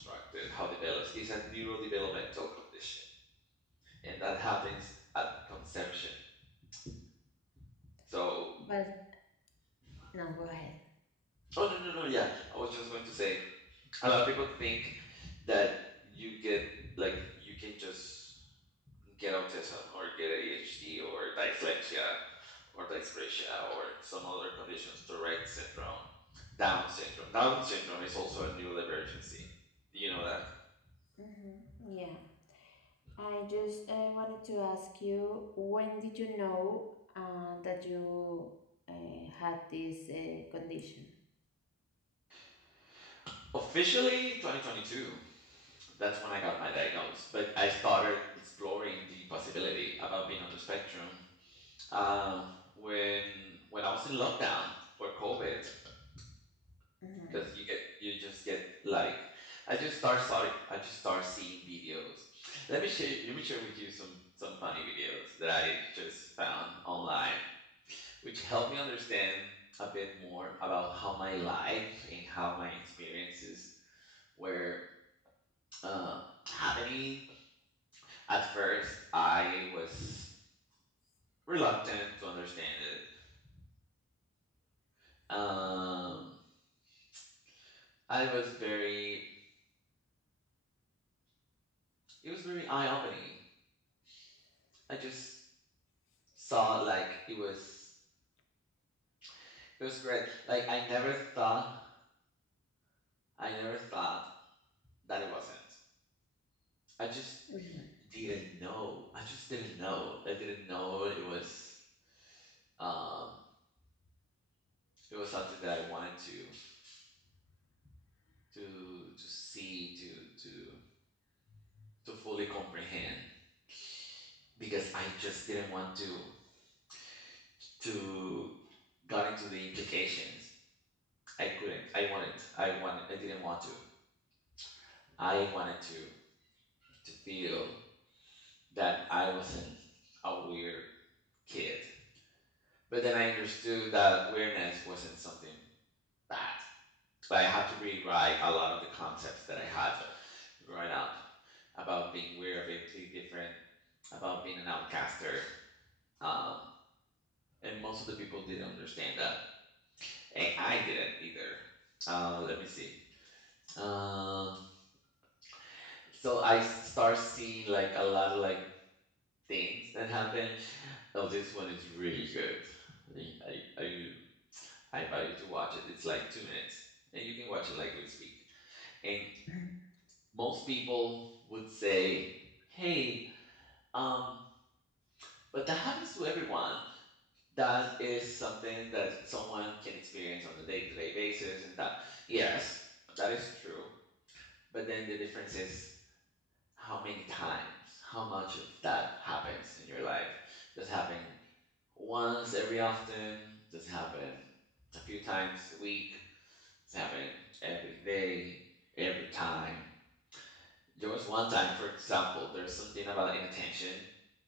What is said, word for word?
constructed, how develops, is a neurodevelopmental condition. And that happens at conception. So... Well, no, go ahead. Oh, no, no, no, yeah. I was just going to say, a lot of people think that you get, like, you can just get autism or get A D H D or dyslexia or dyspraxia or some other conditions, Tourette syndrome, Down syndrome. Down syndrome is also a neurodivergency. Do you know that? Mm-hmm. Yeah. I just uh, wanted to ask you, when did you know uh, that you uh, had this uh, condition? Officially, twenty twenty-two. That's when I got my diagnosis. But I started exploring the possibility about being on the spectrum um, when when I was in lockdown for COVID. Mm-hmm. Because you get you just get like I just start starting I just start seeing videos. Let me share let me share with you some some funny videos that I just found online, which help me understand a bit more about how my life and how my experiences were uh, happening. At first, I was reluctant to understand it. Um, I was very, it was very eye-opening. I just saw like it was, it was great. Like I never thought, I never thought that it wasn't. I just didn't know. I just didn't know. I didn't know it was, um, it was something that I wanted to, to, to see, to, to, to fully comprehend, because I just didn't want to, to got into the implications. I couldn't. I wanted. I wanted. I didn't want to. I wanted to to feel that I wasn't a weird kid. But then I understood that weirdness wasn't something bad. But I had to rewrite a lot of the concepts that I had growing up about being weird, being different, about being an outcaster. Um, and most of the people didn't understand that. And I didn't either. Uh, let me see. Um, so I start seeing like a lot of like things that happen. Oh, this one is really good. I, I, I invite you to watch it. It's like two minutes. And you can watch it like we speak. And most people would say, hey, um, but that happens to everyone. That is something that someone can experience on a day-to-day basis, and that, yes, that is true. But then the difference is how many times, how much of that happens in your life. Does it happen once every often? Does it happen a few times a week? Does it happen every day, every time? There was one time, for example, there's something about inattention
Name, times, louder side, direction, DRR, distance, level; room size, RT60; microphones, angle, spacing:
voice 1, 0.0-3.0 4.0-4.9 5.1-6.1 8.1-8.5 9.9-10.1 11.5-13.4 13.7-15.7 16.0-18.3 19.2-26.0 26.3-29.5 29.9-30.4 42.3-42.5 42.8-43.2 43.5-55.7 57.3-58.6 58.8-67.4 67.9-69.5 69.8-73.7 73.9-74.8 75.8-76.2 76.5-77.4 78.0-80.3 81.5-83.2 85.3-86.4 87.1-87.2 87.5-87.8 88.1-89.2 92.2-93.4 94.1-94.3 94.9-95.4 96.4-97.9 99.3-101.9 103.4-104.2 105.1-105.5 107.0-107.8 108.1-111.7 112.2-112.5 112.8-113.3 115.1-117.0 118.5-120.8 122.0-123.2 123.7-124.3 124.6-126.3 126.9-127.4 127.8-128.5 129.0-130.5 131.4-133.8 134.6-136.1 137.0-137.7 138.2-139.8 140.2-140.8 141.5-141.9 142.9-145.6 146.3-146.5 147.3-153.6 154.1-155.5 156.2-156.6 157.6-159.3 160.0-161.6 162.0-164.7 165.5-168.6 169.5-174.1 174.5-176.8 177.1-179.3 180.3-182.2 182.7-184.4 185.2-187.0 187.6-192.8 193.2-193.9 194.3-195.9 196.8-201.3 202.0-204.4 205.0-206.2 206.5-207.4 207.6-208.6 209.0-209.8 210.3-210.7 211.0-214.0, equal, 5° right, -8 dB, 0.7 m, -37 dB
voice 2, 10.1-10.7 31.2-32.3 33.2-36.9 37.1-38.5 38.9-41.1 57.0-57.4 107.5-107.9 179.5-179.7, left 3 dB, 65° left, 5 dB, 0.5 m, -39 dB
5.5 x 2.7 x 2.8 m, 0.76 s
head